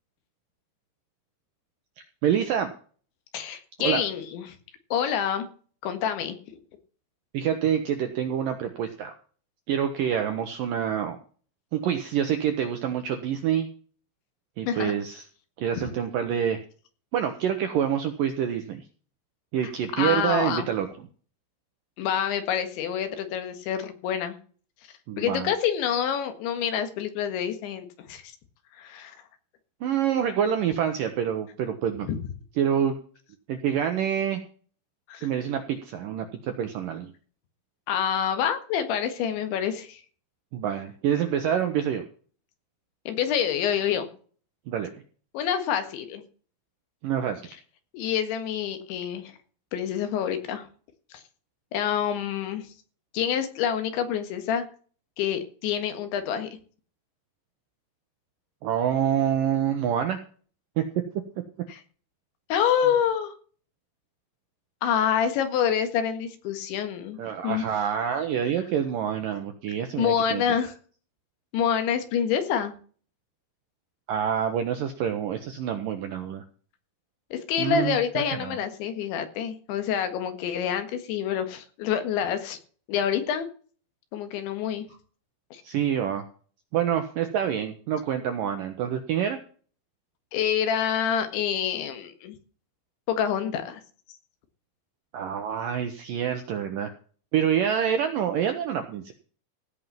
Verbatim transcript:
Melissa, hola. Kevin, hola, contame. Fíjate que te tengo una propuesta. Quiero que hagamos una, un quiz. Yo sé que te gusta mucho Disney y pues quiero hacerte un par de... Bueno, quiero que juguemos un quiz de Disney. Y el que pierda, Ah, invita al otro. va, me parece, voy a tratar de ser buena. Porque tú Va. casi no, no miras películas de Disney, entonces. Mm, recuerdo mi infancia, pero, pero pues no. Quiero... El que gane se merece una pizza, una pizza personal. Ah, va, me parece, me parece. Va. ¿Quieres empezar o empiezo yo? Empiezo yo, yo, yo, yo. Dale, ve. Una fácil. Una fácil. Y es de mi eh, princesa favorita. Um, ¿quién es la única princesa que tiene un tatuaje? Oh, Moana. ¡Oh! Ah, esa podría estar en discusión. Mm. Ajá, yo digo que es Moana, porque ella se mira que tiene Moana, tatuaje. Moana es princesa. Ah, bueno, esa es, pregu- esa es una muy buena duda. Es que las de Mm, ahorita creo ya que no me no. las sé, fíjate. O sea, como que de antes sí, pero pf, la- las de ahorita, como que no muy. Sí, va. Bueno, está bien, no cuenta Moana. Entonces, ¿quién era? Era eh, Pocahontas. Ay, cierto, ¿verdad? Pero ella era, no, ella no era una princesa.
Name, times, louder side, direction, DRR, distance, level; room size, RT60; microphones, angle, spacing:
voice 1, 2.2-2.7 3.8-4.0 7.3-9.1 9.7-11.2 11.7-13.7 14.6-15.2 15.6-16.6 17.1-18.8 19.5-20.9 25.1-25.5 29.8-32.1 32.6-33.0 33.5-34.4 35.2-37.1 40.5-42.0 44.7-44.9 47.0-47.4 58.6-60.2 60.8-60.9 67.2-70.4 74.1-76.4 77.6-78.6 85.6-86.2 86.7-89.4 95.1-96.9 97.3-99.1, right 9 dB, 75° right, 7 dB, 2.0 m, -27 dB
voice 2, 3.3-4.6 4.9-5.5 5.8-6.6 14.7-14.9 20.0-20.7 22.0-24.4 25.2-28.4 28.7-29.2 32.1-32.2 35.1-35.3 37.9-40.0 43.1-44.1 45.3-46.2 47.9-49.4 49.7-50.7 51.1-51.2 51.7-52.7 53.1-54.7 55.2-56.5 61.7-61.8 62.5-63.4 64.8-67.7 70.0-70.8 71.5-72.8 77.3-82.6 82.9-83.5 84.1-84.9 85.5-85.6 90.3-92.4 93.1-93.8, left 8 dB, 80° left, 8 dB, 4.0 m, -27 dB
16.5 x 5.7 x 7.3 m, 0.42 s
omnidirectional pair, 5.3 m